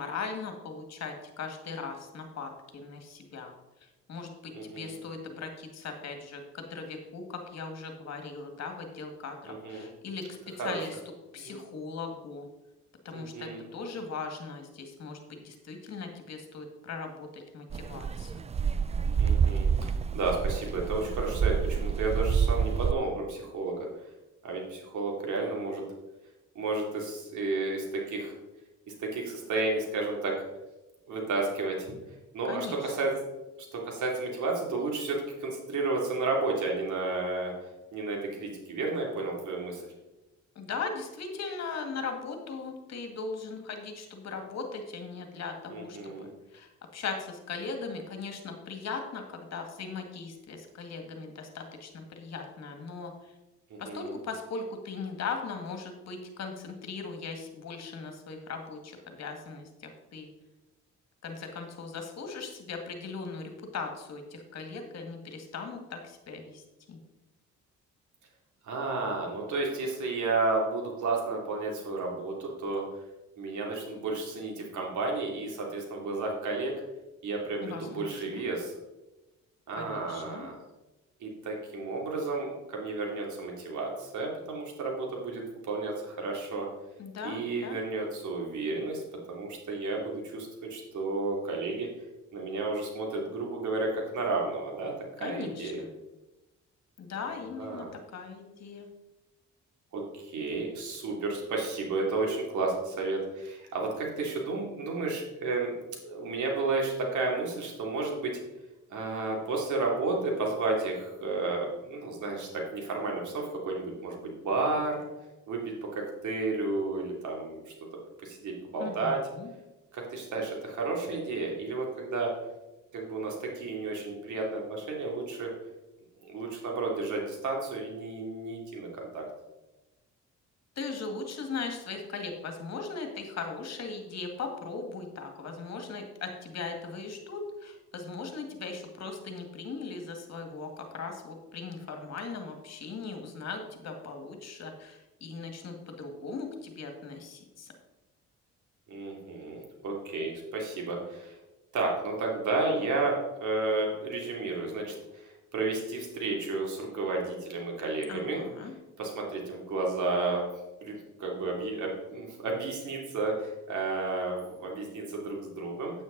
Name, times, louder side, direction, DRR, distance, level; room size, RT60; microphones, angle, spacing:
voice 1, 0.0-3.5 3.8-11.0 11.3-12.5 13.0-18.5 32.5-32.9 40.6-53.3 53.8-60.3 61.2-67.0 77.6-78.5 79.8-80.5 87.0-87.8 95.2-95.9 97.0-98.9 118.8-119.5 130.8-147.7 158.1-158.7, left 4 dB, 60° left, 5 dB, 2.0 m, -39 dB
voice 2, 4.5-5.0 9.5-9.9 10.6-10.8 11.3-11.6 13.1-13.6 19.2-23.9 24.4-25.8 26.5-28.3 29.0-30.4 31.1-31.9 32.3-33.1 33.7-37.5 37.9-39.8 45.7-46.3 53.7-54.1 68.6-72.8 73.4-76.7 77.2-78.7 79.7-80.6 81.2-86.7 87.2-89.0 89.3-91.9 92.3-94.9 95.2-95.8 97.6-97.9 99.9-105.7 106.0-108.4 108.9-115.0 115.5-117.7 118.2-119.2 119.9-122.3 122.9-125.5 126.2-129.2 148.9-151.3 151.7-158.4 159.0-160.4 160.8-165.9, right 3 dB, 75° right, 0 dB, 2.9 m, -32 dB
sound 1, 17.7-22.9, right 6 dB, 20° right, 0.4 m, -28 dB
8.9 x 8.7 x 4.0 m, 1.0 s
cardioid pair, 90°, 30 cm